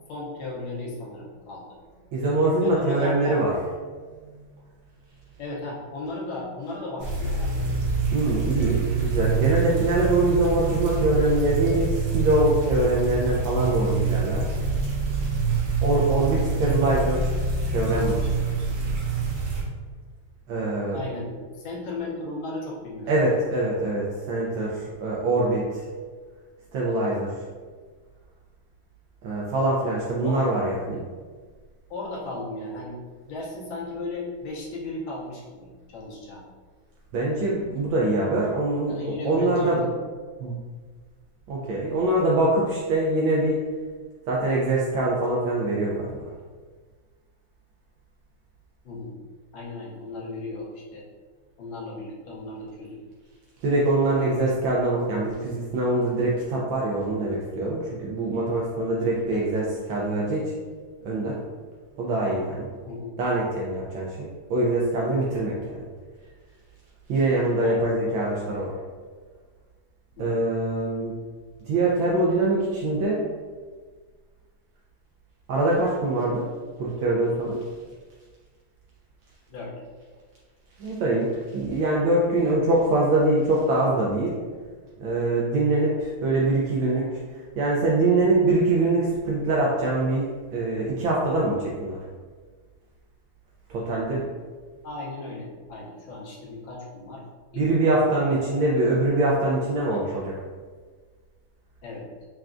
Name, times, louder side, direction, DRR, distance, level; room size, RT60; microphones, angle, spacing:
voice 1, 0.1-1.8 2.6-3.4 5.4-7.7 20.9-23.1 30.2-30.4 31.9-36.4 38.9-39.9 48.8-49.1 49.5-51.0 51.6-53.0 53.9-54.2 62.8-63.1 67.6-68.2 70.2-70.3 79.5-79.7 94.8-97.2 97.5-98.2 101.8-102.1, left 2 dB, 75° left, -4 dB, 1.4 m, -35 dB
voice 2, 2.1-3.5 8.1-14.5 15.8-17.3 17.7-18.2 20.5-21.0 23.1-25.9 26.7-27.3 29.2-31.0 37.1-38.9 39.2-39.8 40.4-40.6 41.5-43.6 44.3-46.3 53.6-60.5 61.0-61.3 62.0-62.7 63.2-65.8 67.1-68.7 70.2-71.1 71.7-73.2 75.5-76.5 76.8-77.6 80.8-84.3 85.0-92.0 93.7-94.2 97.6-100.4, right 2 dB, 75° right, -4 dB, 1.3 m, -24 dB
sound 1, 7.0-19.6, right 4 dB, 55° right, 1.1 m, -26 dB
5.9 x 2.2 x 2.4 m, 1.5 s
omnidirectional pair, 2.3 m